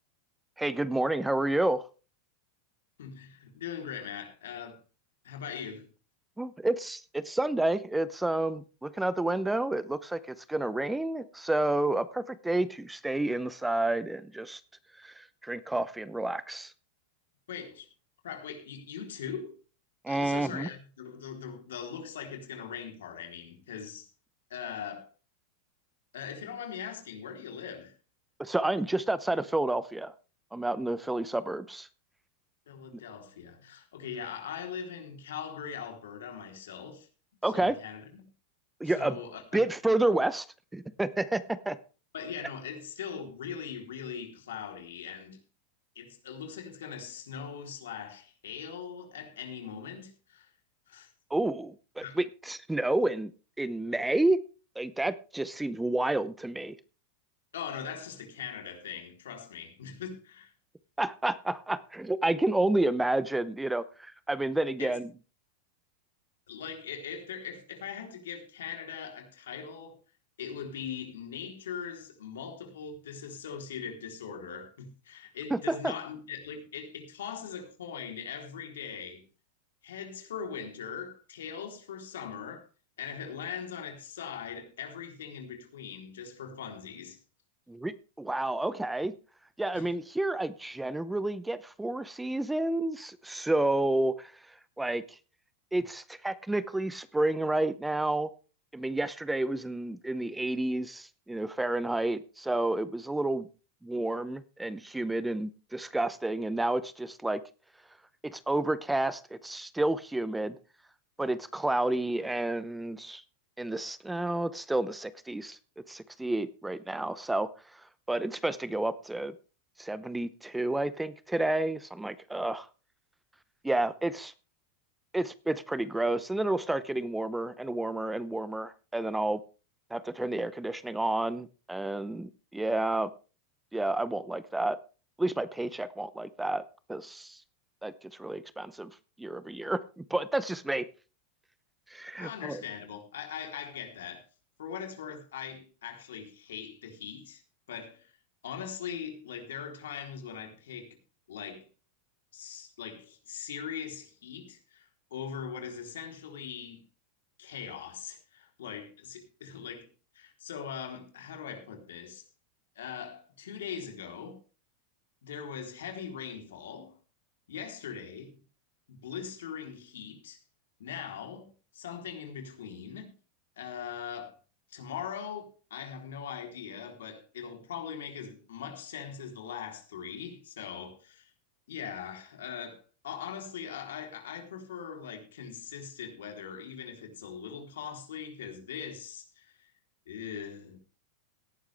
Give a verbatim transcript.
Hey, good morning. How are you? Doing great, Matt. Uh, how about you? Well, it's it's Sunday. It's um looking out the window. It looks like it's gonna rain, so a perfect day to stay inside and just drink coffee and relax. Wait, crap. Wait, you, you too? I'm so sorry. hmm The, the, the, the looks like it's gonna rain part, I mean, because uh, uh, if you don't mind me asking, where do you live? So I'm just outside of Philadelphia. I'm out in the Philly suburbs. Philadelphia. Okay, yeah, I live in Calgary, Alberta myself, so in Okay, Canada. you're a So, uh, bit further west. but yeah, no, it's still really, really cloudy, and it's it looks like it's gonna snow slash hail at any moment. Oh, but wait, snow in in May? Like that just seems wild to me. Oh no, that's just a Canada thing. Trust me. I can only imagine, you know. I mean, then It's again, like i- if there if if I had to give Canada a title, it would be nature's multiple disassociative disorder. It does not it, like it, it tosses a coin every day, heads for winter, tails for summer, and if it lands on its side, everything in between, just for funsies. re wow, okay. Yeah, I mean, here I generally get four seasons. So, like, it's technically spring right now. I mean, yesterday it was in in the eighties, you know, Fahrenheit. So it was a little warm and humid and disgusting. And now it's just like it's overcast, it's still humid, but it's cloudy and in the no, it's still in the sixties. It's sixty-eight right now. So, but it's supposed to go up to seventy-two, I think, today. So I'm like, ugh, yeah, it's it's it's pretty gross. And then it'll start getting warmer and warmer and warmer, and then I'll have to turn the air conditioning on. And yeah, yeah, I won't like that. At least my paycheck won't like that because that gets really expensive year over year. But that's just me. Understandable. I, I I get that. For what it's worth, I actually hate the heat, but honestly, like there are times when I pick like s- like serious heat over what is essentially chaos. Like s- like so um how do I put this? Uh two days ago, there was heavy rainfall. Yesterday, blistering heat. Now, something in between. Uh, tomorrow, I have no idea, but it'll probably make as much sense as the last three. So, yeah. Uh, honestly, I, I I prefer like consistent weather, even if it's a little costly, because this, eh.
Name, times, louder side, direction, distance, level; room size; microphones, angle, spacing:
voice 1, 0.6-1.9 6.4-14.6 15.0-16.7 20.0-20.7 28.4-30.1 30.5-31.9 37.4-37.8 38.8-39.2 39.5-40.5 40.7-41.8 51.3-53.3 53.6-54.4 54.8-56.8 61.0-65.1 75.5-75.9 87.7-89.1 89.6-94.3 94.8-95.2 95.7-98.3 98.7-103.5 103.8-107.4 108.2-110.6 111.2-113.2 113.6-115.6 115.9-117.5 118.1-119.3 119.8-122.7 123.6-124.3 125.1-129.4 129.9-133.1 133.7-134.8 135.2-136.6 136.9-137.4 137.8-138.9 139.2-140.8 141.9-142.6, right 2 dB, 5° right, 0.8 m, -30 dB
voice 2, 3.0-4.8 5.2-5.9 17.5-17.9 18.2-19.6 20.1-24.1 24.5-25.1 26.1-27.9 32.7-37.1 37.4-38.3 38.8-39.6 42.1-45.4 46.0-50.5 50.9-51.1 52.0-52.2 57.5-60.5 64.8-65.0 66.5-70.0 70.4-79.2 79.8-82.6 83.0-87.2 89.7-89.9 142.2-144.2 144.6-147.4 147.7-148.1 148.4-151.0 151.3-151.7 152.3-156.8 157.4-159.9 160.1-162.2 162.8-164.4 165.2-167.0 167.5-168.4 168.9-170.4 170.8-173.1 173.6-174.3 174.7-181.3 181.7-189.6 190.1-190.8, left 7 dB, 90° left, 3.7 m, -41 dB
17.5 x 11.5 x 3.5 m
supercardioid pair, 130°, 0 cm